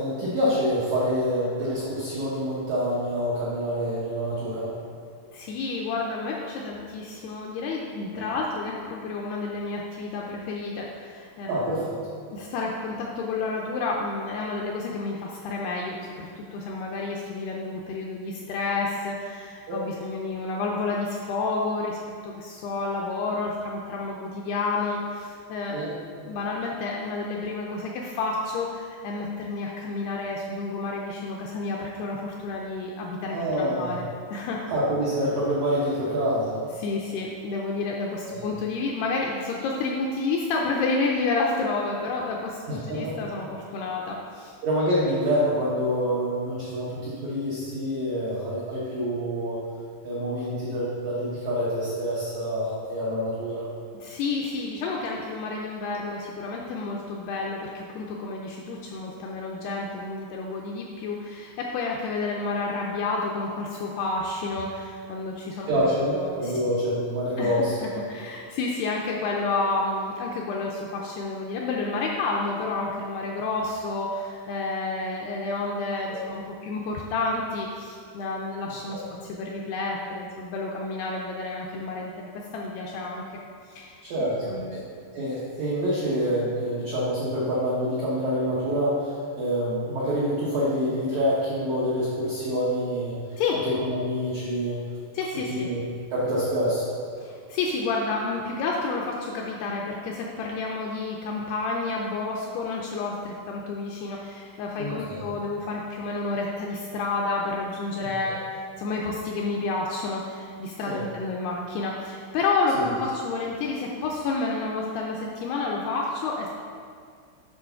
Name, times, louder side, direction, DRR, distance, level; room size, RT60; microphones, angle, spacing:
voice 1, 0.0-4.7 8.1-8.2 11.5-12.0 19.7-19.8 25.7-25.9 33.3-34.0 34.7-36.6 38.2-38.4 42.7-43.2 44.6-49.6 50.0-53.7 65.7-68.0 76.1-76.2 78.9-79.0 84.0-84.8 85.1-89.1 89.4-93.1 93.5-94.8 95.5-95.8 96.1-97.0 104.8-105.2 108.0-108.4 110.9-111.0, equal, 85° right, -8 dB, 1.6 m, -27 dB
voice 2, 5.3-11.9 12.3-22.0 22.2-25.8 26.2-34.7 36.8-44.5 54.0-66.5 67.4-83.2 83.7-84.9 93.4-93.6 95.1-95.7 97.2-108.4 108.8-116.5, left 3 dB, 80° left, -1 dB, 2.3 m, -30 dB
9.3 x 3.9 x 5.6 m, 2.2 s
omnidirectional pair, 5.2 m